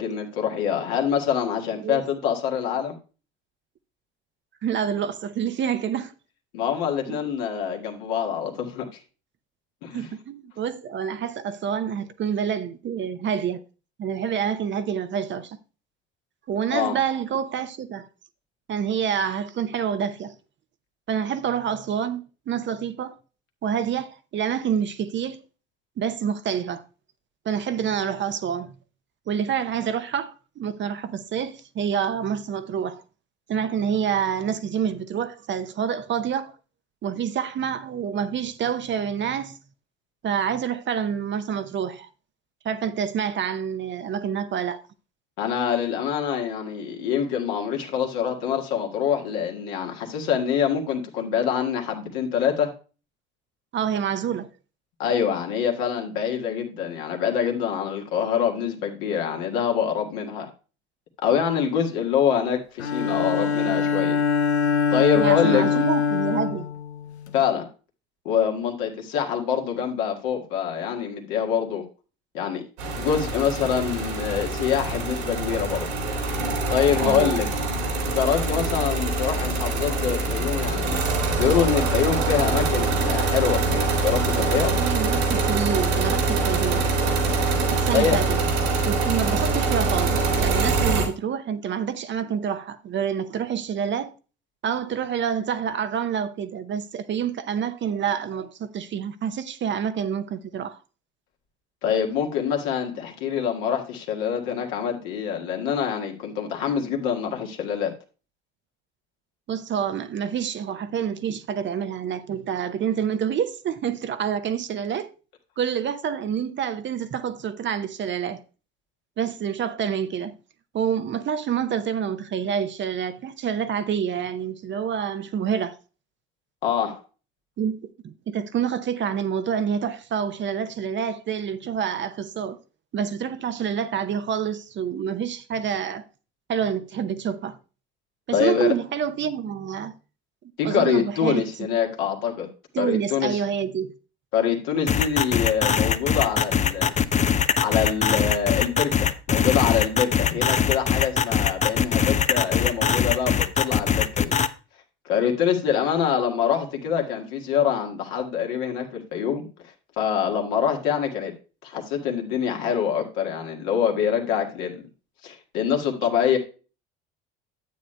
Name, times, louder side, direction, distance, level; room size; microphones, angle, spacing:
voice 1, 0.0-3.0 6.5-9.0 9.8-10.1 16.7-17.0 45.4-52.7 55.0-60.5 61.2-64.2 64.9-65.8 67.3-67.7 68.3-71.8 72.3-72.6 73.0-75.9 76.7-77.5 78.1-81.0 81.4-84.7 87.9-88.2 101.8-107.9 126.6-127.0 138.3-138.7 140.6-142.5 142.8-143.4 144.3-147.0 147.6-154.3 155.1-161.3 161.6-164.8 165.2-166.4, left 8 dB, 65° left, 1.7 m, -25 dB
voice 2, 4.6-6.1 7.1-7.2 9.9-13.6 14.0-15.6 16.5-18.1 18.7-20.3 21.1-23.2 23.6-25.4 26.0-26.8 27.4-28.7 29.3-33.0 33.5-36.5 37.0-39.6 40.2-42.1 42.6-44.8 53.7-54.5 65.1-66.7 77.0-77.3 84.8-86.8 87.7-88.4 88.9-94.1 94.6-100.8 109.5-115.1 115.6-118.4 119.2-120.3 120.7-125.8 127.6-132.6 132.9-136.0 136.5-137.6 138.3-139.9 140.6-141.5 142.7-143.9, right 8 dB, 35° right, 0.7 m, -27 dB
Bowed string instrument, 62.8-67.4, left 5 dB, 85° left, 0.6 m, -23 dB
sound 1, 72.8-91.1, right 3 dB, 75° right, 2.4 m, -24 dB
sound 2, 144.9-154.5, left 7 dB, 20° left, 0.5 m, -21 dB
12.0 x 8.5 x 2.2 m
figure-of-eight pair, 60°, 33 cm